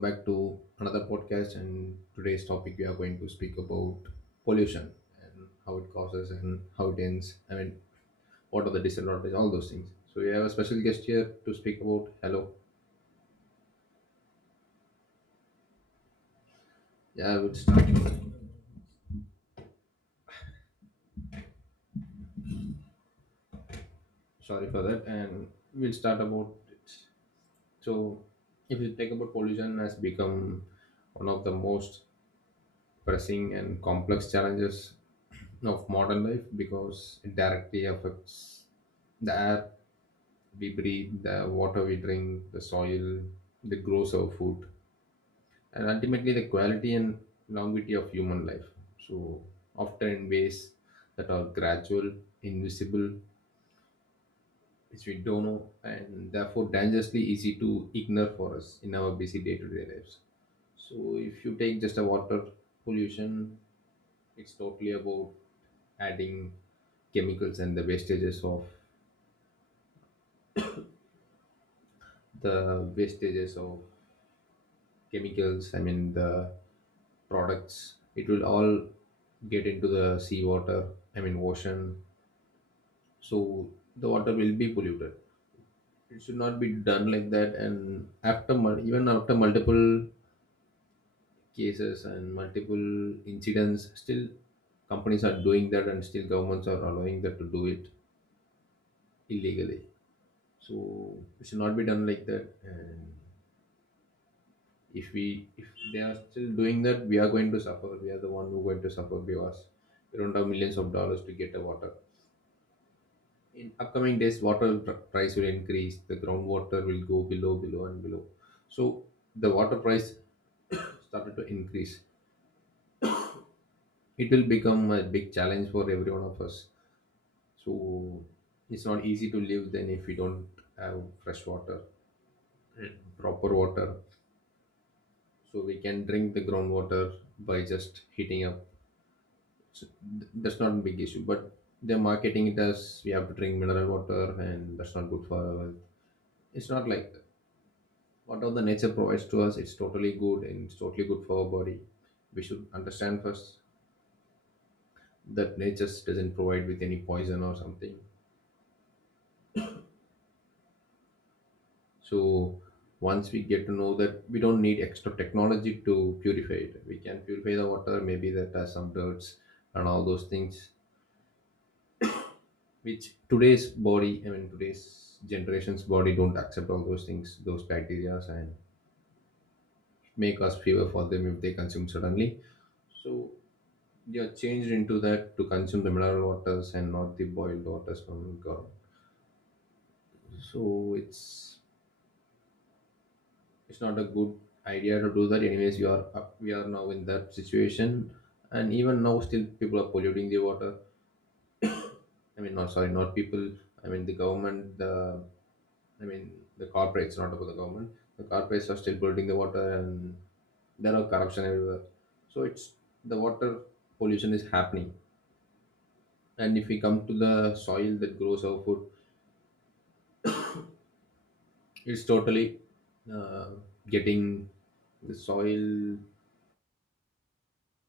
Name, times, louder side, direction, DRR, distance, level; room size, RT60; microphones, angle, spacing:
voice 1, 0.0-4.0 4.5-4.9 5.2-7.7 8.5-9.8 10.2-12.4 17.1-18.5 19.1-19.2 19.6-19.7 20.3-20.5 21.2-21.5 21.9-22.8 23.5-23.8 24.4-25.4 25.7-26.5 26.9-27.0 27.8-28.2 28.7-30.6 31.2-31.9 33.1-34.9 35.3-38.6 39.2-39.7 40.5-43.2 43.6-44.6 45.7-47.2 47.5-48.6 49.1-49.4 49.7-50.7 51.3-52.2 52.4-53.1 54.9-60.1 60.8-62.5 62.9-63.6 64.6-65.3 66.0-66.5 67.1-68.7 70.6-70.9 72.0-72.1 72.4-73.8 75.1-76.5 77.3-78.8 79.4-81.9 83.2-83.7 84.0-85.1 86.1-90.1 91.5-94.3 94.9-97.8 99.3-99.8 100.7-103.2 104.9-109.6 110.1-111.9 113.5-118.2 118.7-119.0 119.4-120.1 120.7-122.0 123.0-123.4 124.2-126.6 127.7-128.2 128.7-130.4 130.8-131.8 132.8-134.0 135.5-137.9 138.1-138.6 139.7-141.5 141.8-145.7 146.5-147.1 148.3-151.8 152.3-153.5 155.3-158.0 159.5-159.8 162.0-162.5 163.0-169.3 169.7-170.7 172.0-172.3 172.8-178.5 180.2-182.3 182.9-183.3 184.1-188.7 190.3-191.5 193.7-194.3 194.6-198.1 198.5-200.8 201.6-202.0 202.4-203.5 203.8-205.2 206.0-207.9 208.3-210.1 210.8-211.8 212.4-212.7 213.0-213.6 214.0-214.9 216.4-218.8 220.2-220.7 221.9-222.5 223.1-224.5 225.0-226.0, left 1 dB, 50° left, 2 dB, 0.9 m, -30 dB
7.6 x 3.7 x 4.2 m, 0.35 s
head